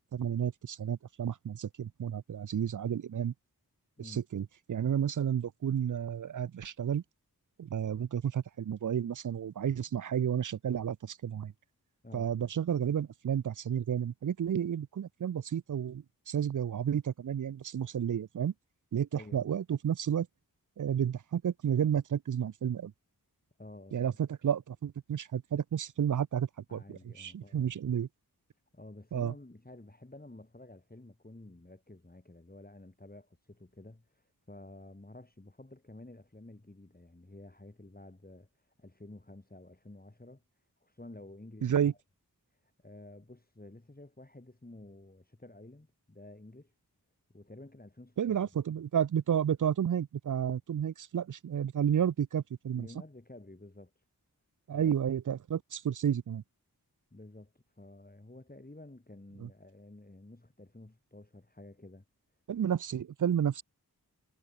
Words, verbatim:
الثمانينات التسعينات، افلام احمد زكي، محمود عبد العزيز، عادل امام، مم. السكه دي. يعني انا مثلا بكون آه، قاعد بشتغل، آه، ممكن اكون فاتح الموبايل مثلا وعايز اسمع حاجه وانا شغال على تاسك معين، اه. فبشغل غالبا افلام بتاع سمير غانم، الحاجات اللي هي ايه بتكون افلام بسيطه وساذجه وعبيطه كمان يعني، بس مسليه، فاهم؟ اللي هي ايوه. بتحرق وقت وفي نفس الوقت آه، بتضحكك من غير ما تركز مع الفيلم قوي. اه. يعني لو فاتك لقطه، فاتك مشهد، فاتك نص فيلم، حتى هتضحك برضه يعني، عادي، اه، مش اه. مش قليل. اه، بس انا اه. مش عارف، بحب انا لما اتفرج على الفيلم اكون مركز معاه كده، اللي هو لا انا متابع قصته كده. فمعرفش، بفضل كمان الافلام الجديده، يعني اللي هي الحاجات اللي بعد ألفين وخمسة او ألفين وعشرة، خصوصا لو انجليش زي. بقى. آه بص، لسه شايف واحد اسمه شاتر ايلاند، ده انجليش، وتقريبا كان فيلم ده ألفين وستاشر. عارفه، طب بتاع بتاع بتاع توم هانكس، بتاع توم هانكس لا مش آه، بتاع ليوناردو دي كابريو تقريبا، صح؟ ليوناردو كابري بالظبط. آه ايوه ايوه، بتاع اخراج سكورسيزي كمان. بالظبط، فهو تقريبا كان آه. آه، نسخة ألفين وستاشر حاجة كده. فيلم نفسي، فيلم نفسي.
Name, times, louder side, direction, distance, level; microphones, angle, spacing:
voice 1, 0.1-3.3 4.0-7.0 7.6-11.5 12.1-18.5 18.9-20.3 20.8-22.9 23.9-28.1 29.1-29.3 41.6-41.9 48.2-52.9 54.7-56.4 59.4-59.5 62.5-63.6, right 9 dB, 55° right, 0.4 m, -31 dB
voice 2, 19.1-19.5 23.6-24.1 26.7-27.7 28.7-40.4 40.8-41.9 42.8-46.7 47.3-48.4 52.7-54.0 54.7-54.9 57.1-62.0, left 2 dB, 25° left, 2.2 m, -51 dB
wide cardioid pair, 40°, 39 cm